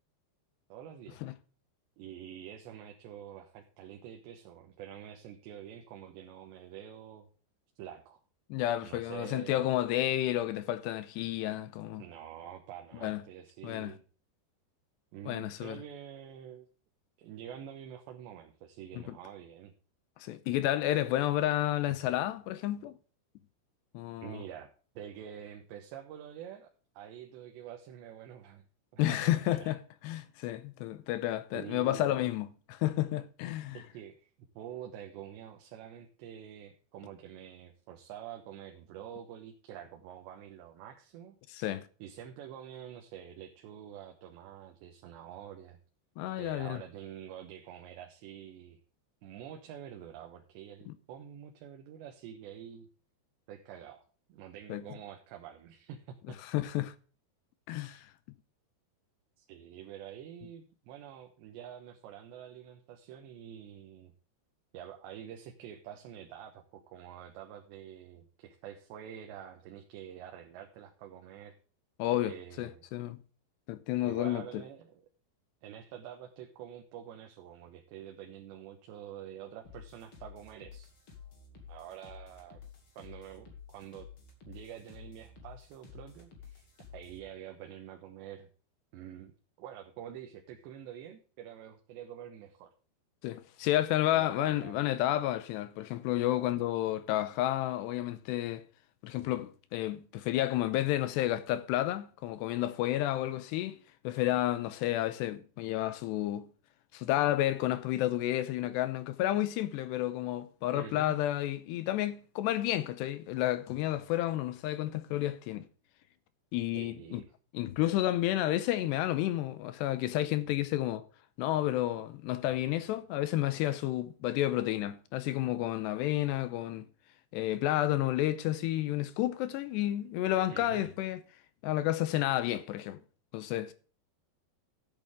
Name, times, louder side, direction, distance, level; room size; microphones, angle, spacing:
voice 1, 0.7-1.2 2.0-7.3 7.8-8.2 8.8-9.7 12.0-14.0 15.1-16.7 17.2-19.7 24.2-24.7 25.0-28.6 28.9-29.7 31.5-32.3 33.7-41.4 42.0-45.8 46.4-48.8 49.2-52.9 53.5-54.0 54.3-56.4 59.4-64.1 64.7-71.5 72.2-72.8 74.0-75.0 75.6-80.9 81.7-82.6 83.0-84.1 84.5-86.7 86.9-88.5 88.9-89.3 89.6-92.7 94.1-94.8 110.7-111.2 116.7-117.3 130.5-130.9, right 10 dB, 80° right, 3.4 m, -47 dB
voice 2, 8.5-12.0 13.0-13.2 13.6-14.0 15.3-15.8 19.0-19.2 20.2-23.0 23.9-24.4 29.0-29.8 30.0-33.8 41.5-41.9 46.2-46.8 50.9-51.0 54.7-54.8 56.4-56.9 57.7-58.1 72.0-73.2 73.7-74.6 93.2-98.6 99.0-103.8 104.0-106.5 106.9-115.7 116.5-117.2 117.5-121.1 121.4-126.9 127.3-131.2 131.6-133.0 133.3-133.7, left 14 dB, 80° left, 2.8 m, -31 dB
sound 1, 79.6-87.3, left 6 dB, 40° left, 2.5 m, -52 dB
14.0 x 8.9 x 3.6 m
omnidirectional pair, 5.1 m